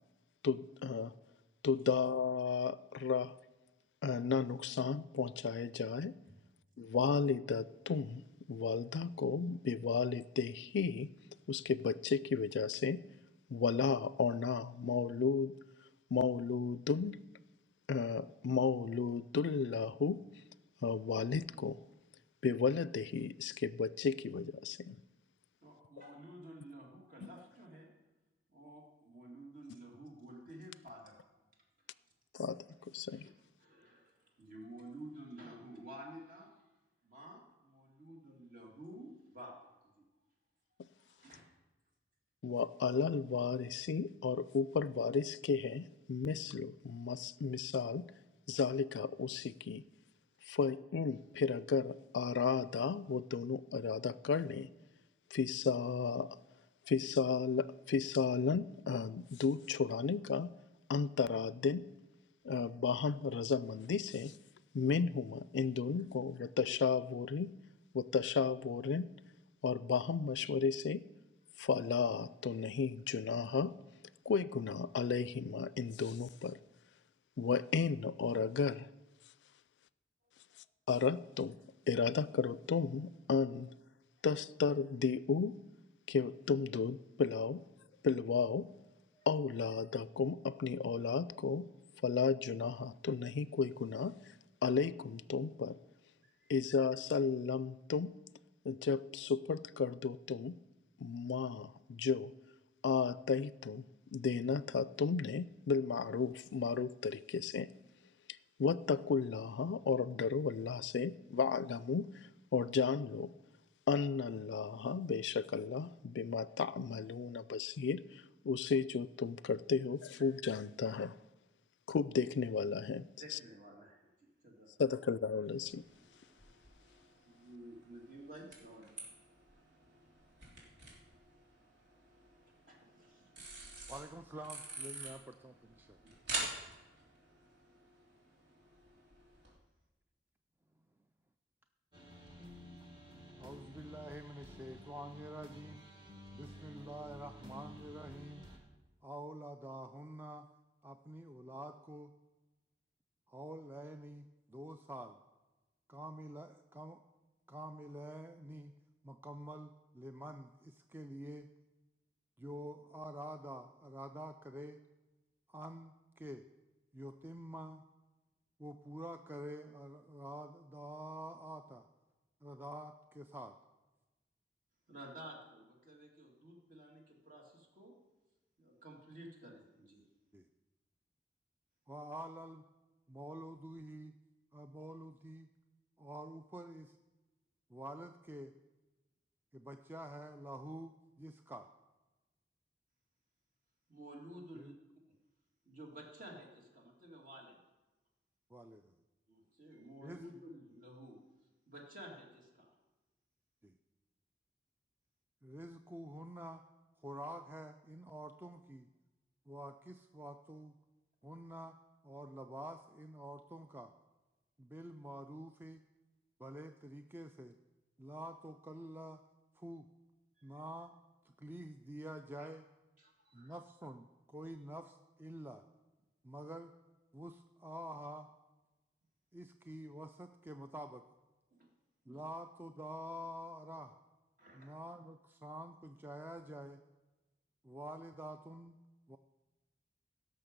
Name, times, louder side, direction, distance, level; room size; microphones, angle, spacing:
voice 1, 0.4-1.1 1.6-3.3 4.0-6.2 6.8-8.2 8.5-11.1 11.5-13.0 13.5-15.6 16.1-17.2 17.9-20.2 20.8-21.8 22.4-25.0 32.3-33.3 42.4-48.1 48.5-49.8 50.5-54.7 55.3-56.4 56.9-60.5 60.9-61.9 62.4-64.3 64.7-67.5 67.9-69.1 69.6-71.1 71.6-73.8 74.3-76.6 77.4-78.9 80.9-81.6 81.9-83.7 84.2-85.6 86.1-87.6 88.0-88.7 89.3-91.7 92.0-94.2 94.6-95.8 96.5-98.2 98.6-100.6 101.0-102.3 102.8-103.8 104.1-107.7 108.6-112.1 112.5-113.3 113.9-121.1 121.9-123.1 124.8-125.8, left 5 dB, 90° left, 0.4 m, -33 dB
voice 2, 25.6-27.9 28.5-31.4 31.9-32.0 32.4-32.5 33.1-33.2 33.6-36.7 37.0-39.5 39.8-40.0 40.9-41.5 50.5-50.6 80.2-80.6 84.2-84.3 87.3-87.4 89.1-89.3 96.2-96.5 123.2-125.0 127.2-129.0 132.7-133.3 146.4-146.5 174.9-177.9 178.6-180.0 193.9-194.7 195.6-197.6 199.3-201.2 201.7-202.7 220.4-220.6 222.4-222.5 223.0-223.6 231.5-231.7 232.1-232.2 234.4-234.8, right 1 dB, 50° right, 2.2 m, -53 dB
sound 1, 125.4-139.5, right 2 dB, 80° right, 3.3 m, -48 dB
voice 3, 133.9-136.0 143.4-145.8 146.3-148.5 149.0-150.5 150.8-152.1 153.3-155.2 155.9-157.0 157.5-158.8 159.0-161.5 162.4-164.8 165.5-166.5 166.9-167.8 168.6-171.9 172.4-173.5 180.3-180.5 181.9-182.6 183.1-184.1 184.5-185.5 186.0-187.0 187.7-188.5 189.5-191.7 194.5-194.7 198.5-198.9 200.0-200.3 203.6-203.7 205.4-206.6 207.0-208.9 209.5-210.7 211.2-211.8 212.0-213.9 214.6-215.8 216.4-217.5 218.0-219.2 219.6-219.9 220.4-221.0 221.4-222.6 223.3-225.6 226.2-226.7 227.1-228.3 229.3-231.0 232.1-234.0 234.5-236.8 237.6-238.8 239.1-239.2, right 1 dB, 10° right, 0.4 m, -48 dB
sound 2, 141.9-148.6, equal, 25° right, 1.9 m, -53 dB
17.0 x 6.7 x 5.2 m
head